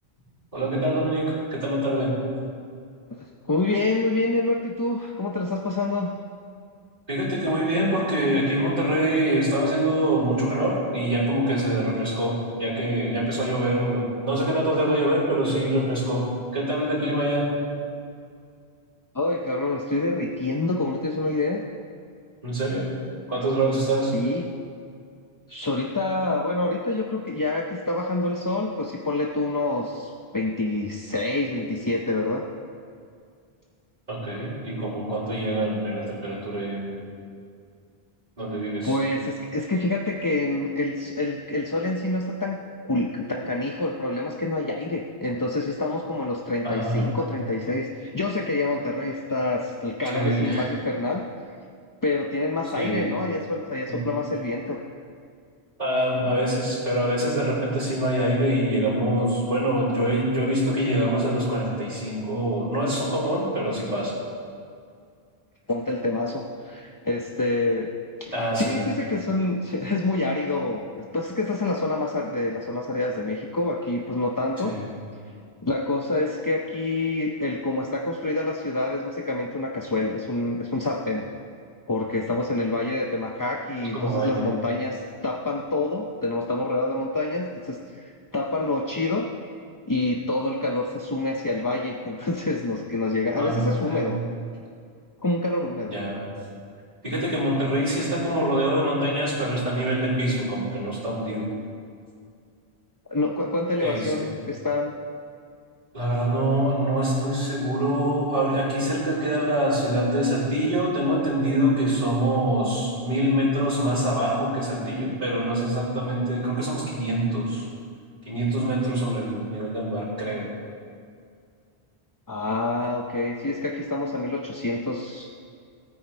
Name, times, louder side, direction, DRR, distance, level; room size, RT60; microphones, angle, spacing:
voice 1, 0.5-2.2 7.1-17.5 22.4-22.9 23.3-24.2 34.1-37.1 38.4-39.0 46.6-47.1 50.1-50.6 52.7-53.0 53.9-54.0 55.8-64.1 68.2-68.9 74.6-74.9 83.9-84.5 93.4-94.2 95.9-96.2 97.0-101.5 103.8-104.1 105.9-117.6 118.2-120.5, right 1 dB, 40° right, -14 dB, 4.2 m, -25 dB
voice 2, 3.2-6.1 19.1-21.6 24.1-24.4 25.5-32.5 38.8-51.3 52.0-54.8 65.7-67.9 68.2-74.8 75.6-81.3 81.9-89.3 89.9-94.2 95.2-96.0 103.1-105.0 122.3-125.3, left 2 dB, 25° left, 1 dB, 0.5 m, -27 dB
18.5 x 9.2 x 4.5 m, 2.3 s
omnidirectional pair, 1.1 m